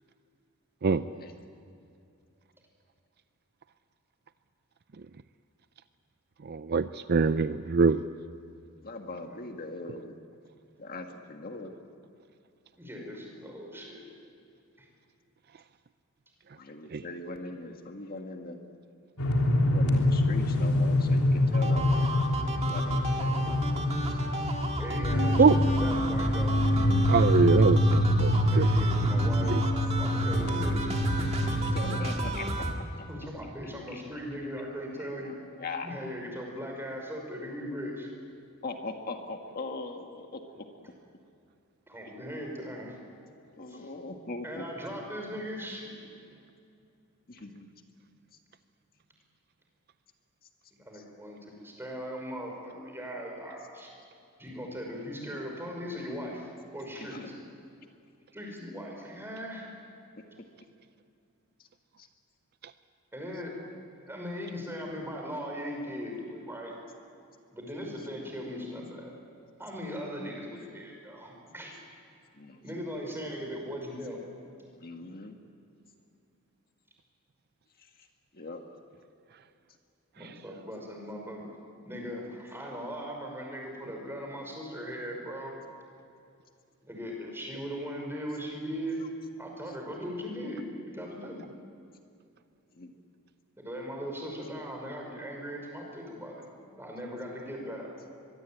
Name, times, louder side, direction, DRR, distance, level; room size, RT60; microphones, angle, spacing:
voice 1, 6.4-8.0 16.9-17.0 25.4-25.6 27.1-28.7 29.5-29.6 80.2-80.3, right 4 dB, 45° right, 12 dB, 0.5 m, -24 dB
voice 2, 8.8-10.2 10.8-11.8 16.6-18.6 19.6-22.3 22.7-24.2 31.6-33.1 33.9-34.0 35.0-35.3 35.6-35.9 38.6-40.7 43.6-44.7 47.3-47.7 57.0-57.3 60.2-60.5 61.6-61.7 62.0-62.1 72.3-72.8 74.8-75.4 78.3-78.6 92.8-92.9, left 2 dB, 45° left, 4 dB, 1.7 m, -41 dB
voice 3, 12.8-14.0 14.8-14.9 24.8-26.6 27.1-27.3 28.4-29.6 30.0-30.9 31.2-31.6 33.1-35.3 35.8-38.1 41.9-42.9 43.7-43.9 44.4-46.1 50.8-51.4 51.6-53.9 54.4-57.3 58.3-59.7 63.1-63.6 64.0-66.7 67.5-69.1 69.6-71.7 72.6-74.2 80.1-81.5 81.8-85.6 86.8-89.0 89.4-91.4 93.6-96.4 96.8-97.9, equal, 10° right, 1 dB, 5.6 m, -39 dB
sound 1, 19.2-32.0, left 1 dB, 80° left, 3.5 m, -25 dB
sound 2, 21.5-32.7, right 1 dB, 30° right, 2.0 m, -33 dB
23.5 x 23.0 x 9.1 m, 2.5 s
head